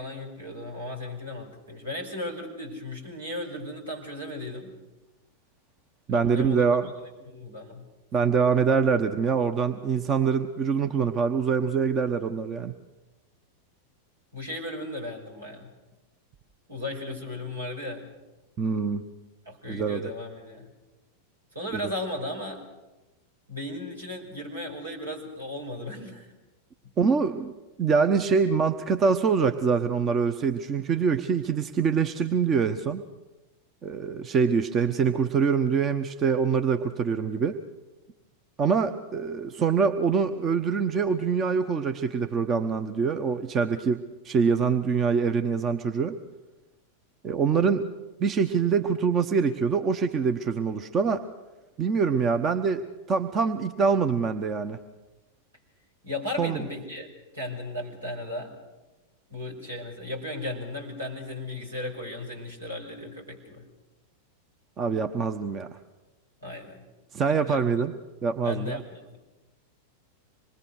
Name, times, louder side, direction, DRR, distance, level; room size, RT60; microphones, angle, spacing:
voice 1, 0.0-4.7 6.1-6.6 7.3-7.9 14.3-15.7 16.7-18.1 19.5-20.7 21.5-22.6 23.5-26.3 56.0-57.1 57.3-58.6 59.3-63.7 66.4-66.8 67.3-67.6 68.4-69.2, left 1 dB, 80° right, 0 dB, 5.6 m, -36 dB
voice 2, 6.1-6.9 8.1-12.7 18.6-19.0 19.7-20.0 21.7-21.8 27.0-27.5 27.8-33.0 33.8-37.6 38.6-46.1 47.2-47.8 48.2-51.2 51.8-52.8 53.1-54.8 56.4-56.6 64.8-65.7 67.1-67.9 68.2-68.8, right 5 dB, 25° right, 8 dB, 0.9 m, -24 dB
26.0 x 20.5 x 6.4 m, 1.1 s
figure-of-eight pair, 90°, 0 cm